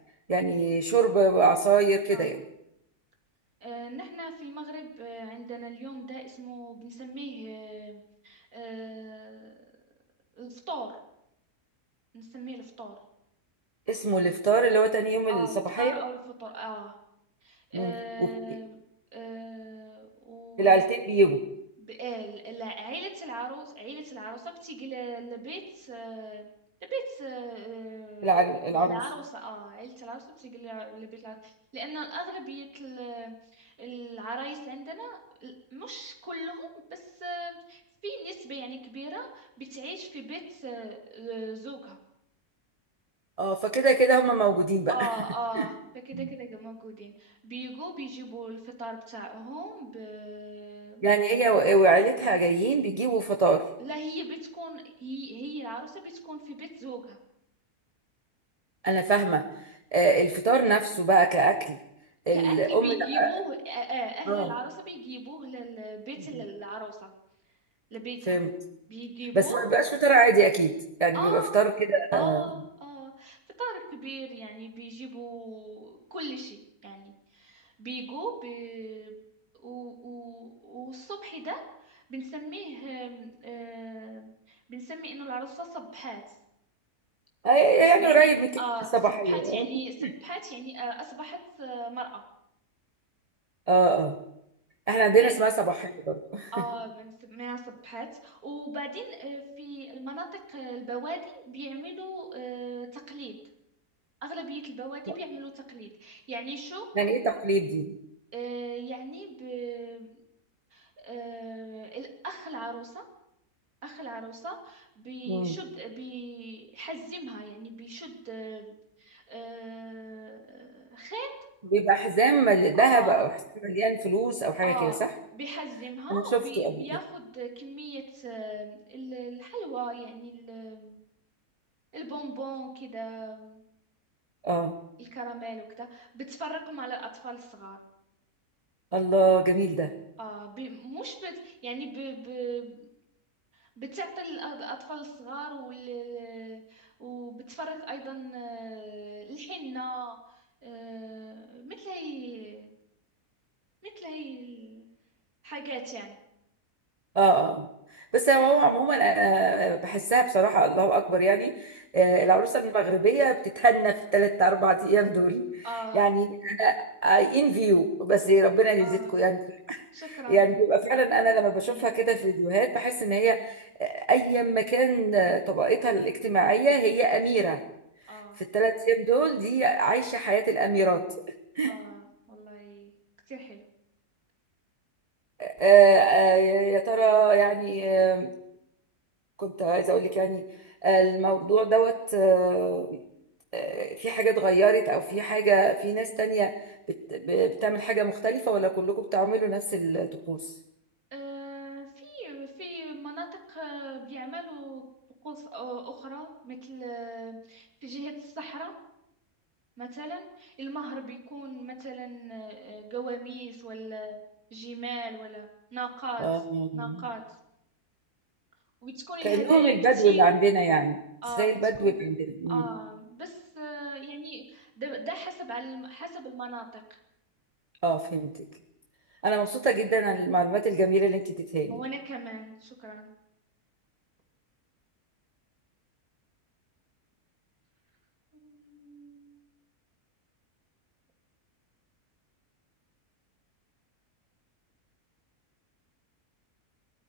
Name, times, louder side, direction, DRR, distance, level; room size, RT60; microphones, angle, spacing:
voice 1, 0.3-2.4 13.9-15.9 17.7-17.9 18.2-18.3 20.6-21.4 28.2-29.0 43.4-44.9 45.6-45.7 46.1-46.3 51.0-53.7 58.8-59.5 59.9-61.8 62.3-63.3 64.3-64.5 66.3-66.4 68.3-68.5 69.3-70.7 71.0-72.4 87.4-88.5 88.9-89.7 90.0-90.1 93.7-94.1 94.9-96.5 106.9-107.9 115.3-115.6 121.7-123.3 123.6-125.1 126.1-126.7 134.4-134.7 138.9-139.9 157.1-157.7 158.0-165.7 165.9-169.4 169.7-177.6 178.1-181.0 181.6-181.7 185.4-188.3 189.4-190.4 190.8-193.0 193.5-196.5 196.9-200.5 216.2-217.0 219.2-221.0 221.4-222.7 227.8-228.3 229.2-231.8, right 4 dB, 25° right, 6 dB, 1.1 m, -23 dB
voice 2, 2.1-2.4 3.6-9.5 10.4-11.0 12.1-13.0 15.3-17.0 17.4-18.8 19.1-20.8 21.8-26.5 26.8-28.4 28.7-42.0 44.9-45.8 46.1-51.1 53.8-57.2 62.3-67.1 67.9-68.4 68.9-69.7 71.1-71.6 72.1-79.2 79.6-86.2 88.0-88.3 88.6-92.2 95.2-95.3 96.5-103.4 104.2-106.9 108.3-110.2 110.7-113.0 113.8-121.3 122.7-123.2 124.6-125.0 125.3-131.0 131.9-133.6 135.0-137.8 140.2-142.9 143.5-152.7 153.8-154.9 155.4-156.2 165.6-166.1 168.8-169.2 169.9-170.5 171.7-171.9 178.1-178.4 181.6-182.9 183.3-183.7 201.1-204.8 205.2-208.7 209.8-214.2 214.5-216.4 216.7-217.2 218.8-220.2 221.2-222.0 222.5-227.0 231.7-233.1 238.4-239.4, right 2 dB, 70° right, 3 dB, 3.6 m, -39 dB
20.0 x 13.5 x 9.7 m, 0.79 s
omnidirectional pair, 1.6 m